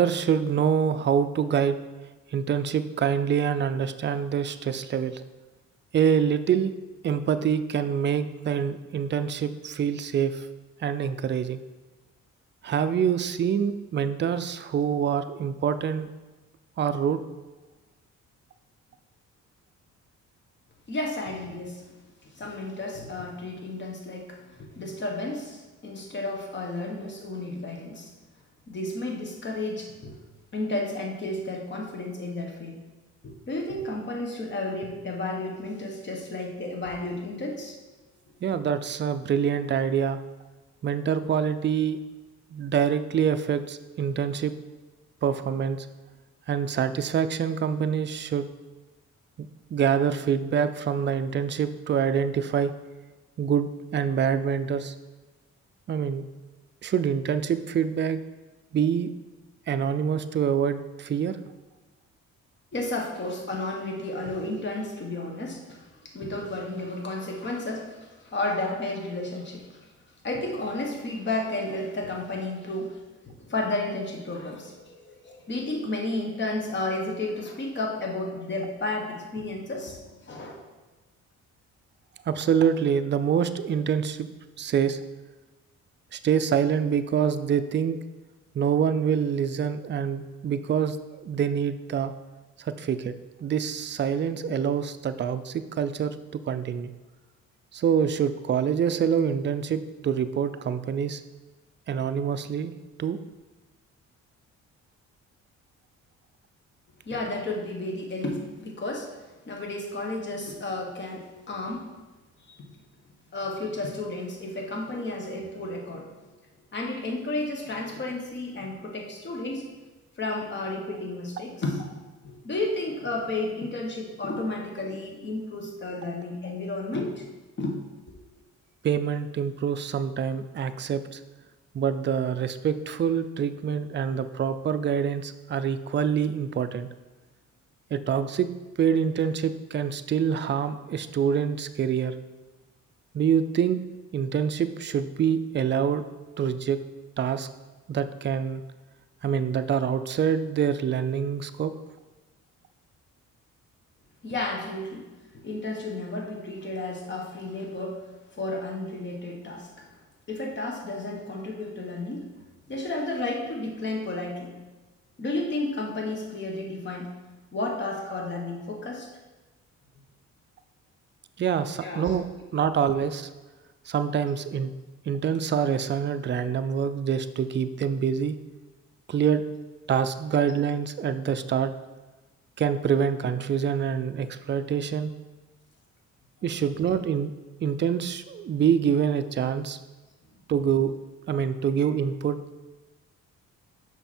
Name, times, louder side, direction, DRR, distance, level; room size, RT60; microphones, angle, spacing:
voice 1, 0.0-1.8 2.3-5.2 5.9-6.7 7.0-10.5 10.8-11.6 12.6-16.1 16.8-17.2 38.4-40.2 40.8-42.0 42.5-44.5 45.2-45.9 46.5-48.5 49.4-52.7 53.4-54.9 55.9-56.3 56.8-58.2 58.7-59.1 59.7-61.4 82.3-84.3 84.6-85.0 86.1-88.0 88.5-92.1 92.6-93.1 93.4-96.2 96.5-96.9 97.7-101.2 101.9-102.7 103.0-103.2 128.8-131.2 131.7-136.9 137.9-138.5 138.8-142.1 143.1-143.8 144.1-146.0 146.4-146.8 147.2-147.5 147.9-148.6 149.2-151.7 171.4-172.2 172.5-173.3 173.9-174.7 175.1-178.3 179.1-179.4 179.9-181.7 182.6-185.1 186.4-187.3 187.6-189.8 190.5-190.9 191.3-192.4, right 8 dB, 40° right, 11 dB, 0.4 m, -26 dB
voice 2, 20.9-21.9 22.3-28.1 28.7-30.2 30.5-32.8 33.2-37.8 62.7-69.9 70.2-73.0 73.2-80.6 107.1-109.1 109.5-111.9 112.5-112.6 113.3-116.1 116.7-119.7 120.2-122.0 122.2-127.3 127.6-127.7 154.2-155.0 155.4-158.0 158.4-159.9 160.3-162.3 162.7-164.6 165.2-167.1 167.5-169.1 171.8-172.1, left 2 dB, 35° left, 1 dB, 1.4 m, -32 dB
6.0 x 5.6 x 4.3 m, 1.2 s
cardioid pair, 90°, 30 cm